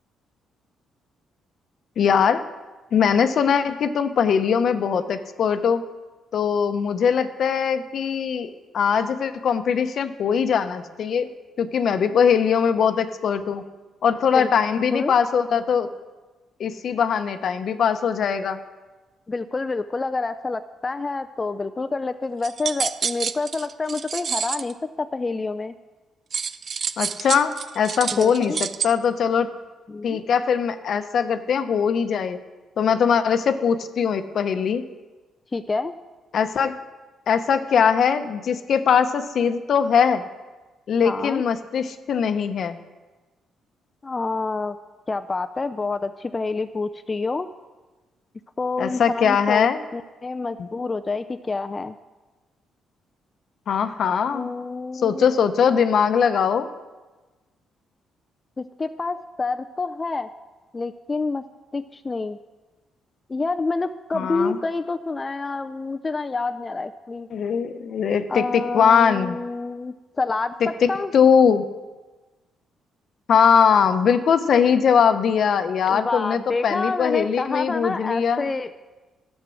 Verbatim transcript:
यार, मैंने सुना है कि तुम पहेलियों में बहुत एक्सपर्ट हो। तो मुझे लगता है कि आज फिर कंपटीशन हो ही जाना चाहिए, क्योंकि मैं भी पहेलियों में बहुत एक्सपर्ट हूँ। और थोड़ा टाइम भी नहीं बिल्कुल। पास होता, तो इसी बहाने टाइम भी पास हो जाएगा। बिल्कुल बिल्कुल, अगर ऐसा लगता है तो बिल्कुल कर लेते हैं। वैसे वे- मेरे को ऐसा लगता है मुझे कोई हरा नहीं सकता पहेलियों में। अच्छा, ऐसा हो नहीं बिल्कुल। सकता तो चलो हम्म, ठीक है, फिर मैं ऐसा करते हैं, हो ही जाए। तो मैं तुम्हारे से पूछती हूँ एक पहेली। ठीक है। ऐसा ऐसा क्या है जिसके पास सिर तो है लेकिन हाँ। मस्तिष्क नहीं है? आ, क्या बात है, बहुत अच्छी पहेली पूछ रही हो। इसको ऐसा इंसान क्या है? सोचने में मजबूर हो जाए कि क्या है। हाँ हाँ, सोचो हम्म, सोचो, दिमाग लगाओ। जिसके पास सर तो है लेकिन मस्तिष्क नहीं। यार मैंने कभी हाँ। कहीं तो सुना है यार, मुझे ना याद नहीं आ रहा एक्चुअली। टिक टिक वन, सलाद टिक टिक पत्ता। टू। हाँ, बिल्कुल सही जवाब दिया। यार, वाह, तुमने तो देखा, पहली मैंने पहेली में कहा ही था ना बूझ लिया। ऐसे।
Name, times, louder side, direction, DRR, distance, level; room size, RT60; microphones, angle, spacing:
voice 1, 2.0-2.4 2.9-5.8 6.3-11.3 11.6-13.6 14.0-15.9 16.6-18.6 27.0-29.5 30.0-32.4 32.8-34.8 36.3-36.7 37.3-40.2 40.9-42.8 48.8-49.8 50.6-50.7 53.7-54.5 54.9-56.7 64.1-64.6 67.3-69.4 70.8-71.6 73.3-78.5, left 7 dB, 60° left, 10 dB, 0.8 m, -21 dB
voice 2, 19.3-25.7 28.1-28.6 29.9-30.2 35.5-35.9 41.0-41.4 44.0-44.8 45.1-47.5 48.6-52.0 54.3-55.3 58.6-60.3 60.7-61.4 61.7-62.4 63.3-67.3 68.3-71.1 75.9-78.7, left 3 dB, 25° left, 9 dB, 0.4 m, -28 dB
sound 1, 22.4-24.7 26.3-28.9, right 6 dB, 50° right, 0.4 m, -28 dB
12.0 x 7.4 x 6.2 m, 1.2 s
cardioid pair, 90°, 0 cm